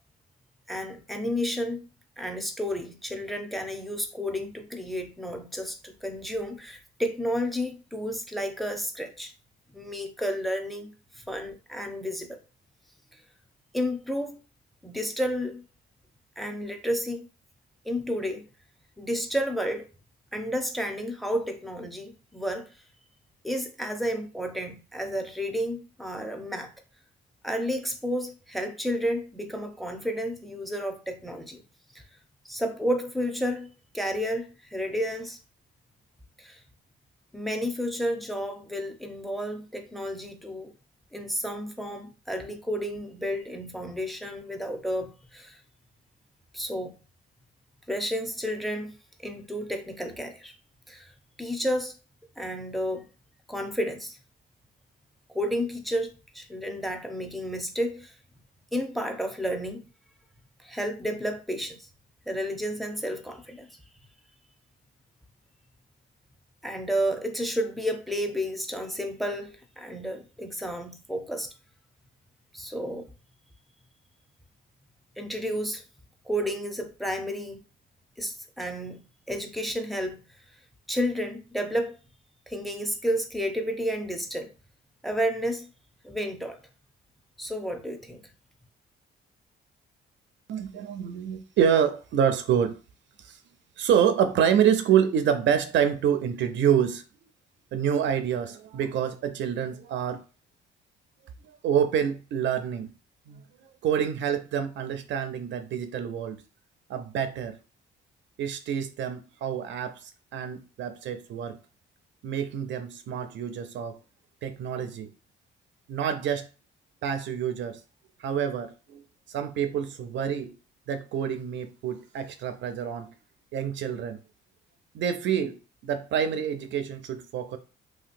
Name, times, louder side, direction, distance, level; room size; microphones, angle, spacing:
voice 1, 0.7-1.8 2.2-9.3 9.7-10.9 11.2-12.4 13.7-14.4 14.8-15.6 16.4-17.3 17.8-18.5 19.0-19.9 20.3-22.6 23.4-26.7 27.4-31.6 31.9-32.0 32.4-35.4 36.4-36.6 37.3-40.7 41.1-45.6 46.5-46.9 47.9-48.9 49.2-50.5 50.9-51.1 51.4-51.9 52.4-53.1 53.5-54.2 55.3-58.1 58.7-59.8 60.6-61.9 62.3-63.7 66.6-71.5 72.5-73.1 75.2-75.8 76.3-77.6 78.2-79.0 79.3-80.2 80.9-82.0 82.5-84.5 85.0-85.7 86.0-86.6 87.4-88.2, equal, ahead, 0.6 m, -31 dB
voice 2, 90.5-92.8 93.2-93.4 93.8-97.0 97.7-100.2 101.4-102.9 103.3-103.4 103.8-106.4 106.9-107.6 108.4-111.6 112.2-114.0 114.4-115.1 115.9-116.5 117.0-117.8 118.2-119.0 119.3-120.6 120.9-123.1 123.5-124.2 124.9-127.6, right 8 dB, 70° right, 0.4 m, -27 dB
3.1 x 2.8 x 2.5 m
cardioid pair, 90°, 20 cm